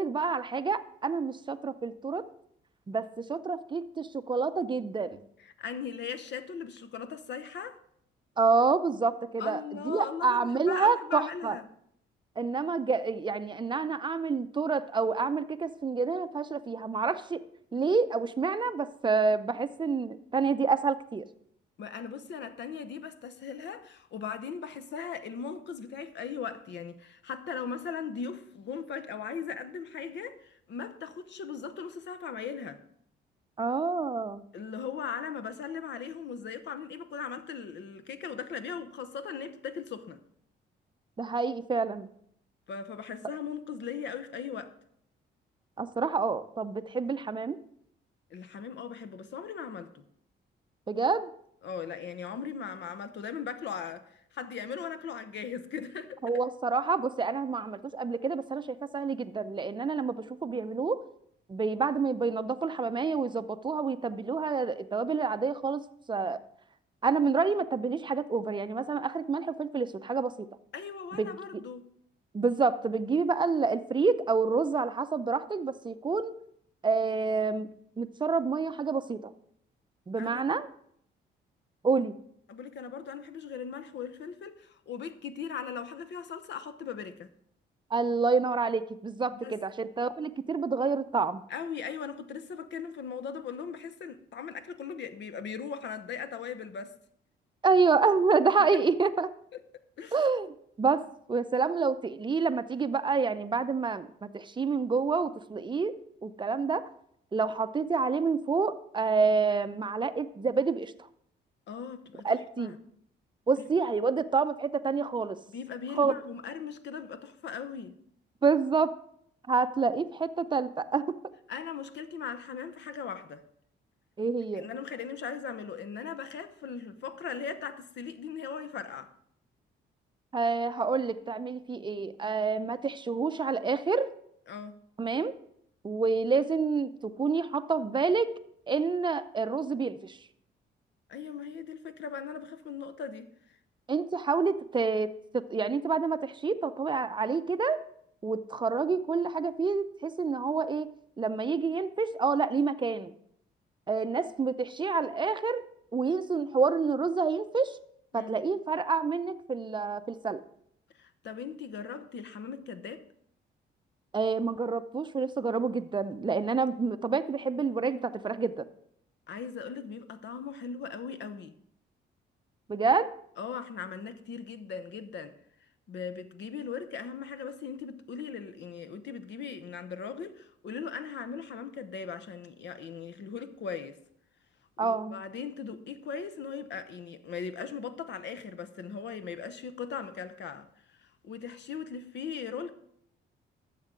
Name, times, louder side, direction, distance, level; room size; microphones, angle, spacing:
voice 1, 0.0-2.3 2.9-5.2 8.4-11.6 12.4-17.4 17.7-21.3 33.6-34.4 41.2-42.1 45.8-47.6 50.9-51.3 56.2-61.0 61.5-65.8 66.1-66.4 67.0-70.5 71.1-71.6 72.3-76.4 76.8-77.7 78.0-79.3 80.1-80.7 81.8-82.2 87.9-91.4 97.6-99.3 100.1-101.0 101.3-106.9 107.3-110.9 112.2-112.8 113.5-115.4 116.0-116.1 118.4-118.9 119.5-121.0 124.2-124.7 130.3-134.1 135.0-135.3 135.8-138.3 138.7-140.2 143.9-147.8 148.2-150.9 151.2-153.1 153.9-155.6 155.9-157.8 158.1-160.4 164.1-168.6 172.7-173.1 184.8-185.2, right 4 dB, 25° right, 0.6 m, -28 dB
voice 2, 5.4-7.8 9.4-11.6 21.8-32.8 34.5-40.2 42.7-44.7 48.3-50.0 51.6-56.2 70.7-71.9 80.2-80.4 82.5-87.3 89.3-89.6 91.5-96.9 98.7-98.8 99.5-99.6 100.0-100.3 111.7-112.7 115.5-118.0 121.5-123.4 124.5-129.1 134.5-134.8 141.1-143.6 158.1-158.3 160.9-163.0 169.3-171.5 173.4-175.3 175.9-184.0 184.8-192.7, left 7 dB, 65° left, 0.9 m, -39 dB
12.0 x 7.5 x 3.8 m
cardioid pair, 90°, 20 cm